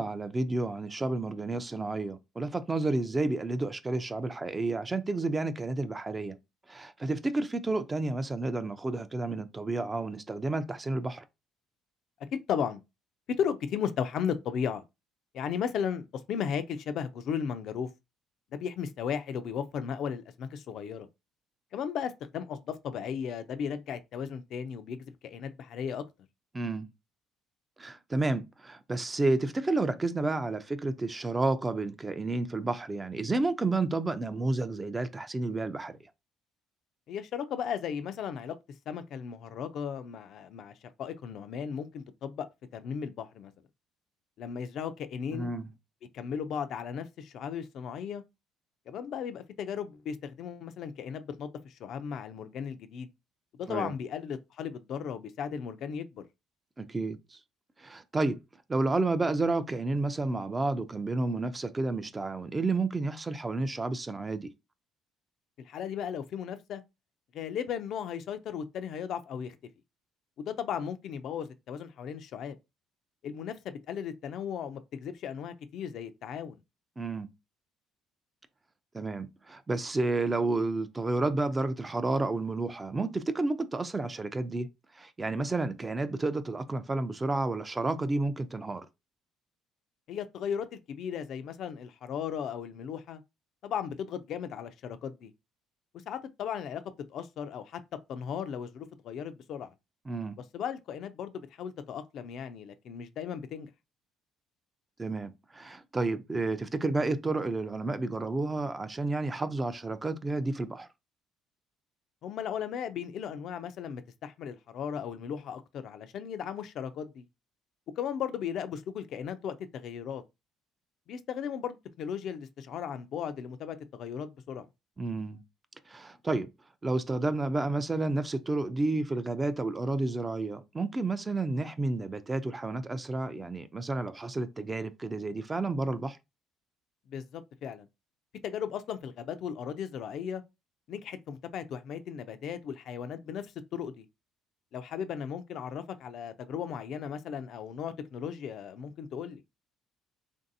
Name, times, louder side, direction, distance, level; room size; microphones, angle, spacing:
voice 1, 0.0-6.3 6.7-11.2 26.5-26.9 27.8-36.0 45.3-45.7 53.7-53.9 56.8-57.4 57.8-58.4 58.7-64.5 77.0-77.3 78.9-84.7 84.9-88.9 100.1-100.4 105.0-110.9 125.0-125.4 125.9-126.5 126.8-136.2, right 2 dB, 20° right, 0.4 m, -31 dB
voice 2, 12.3-12.8 13.4-14.8 15.3-17.9 18.5-21.1 21.7-25.0 25.2-26.0 37.1-38.6 38.9-40.7 41.0-42.5 42.7-43.5 44.4-45.5 46.1-48.2 48.9-53.1 53.6-56.2 65.7-66.8 67.3-69.6 70.4-72.6 73.2-76.6 90.1-93.2 93.6-95.3 96.1-96.8 97.1-97.8 98.1-99.7 100.5-103.7 112.2-117.2 118.0-120.2 121.1-124.6 137.1-137.9 138.4-140.4 140.9-144.1 144.7-149.4, left 8 dB, 65° left, 0.4 m, -36 dB
3.2 x 2.6 x 2.6 m
cardioid pair, 95°, 0 cm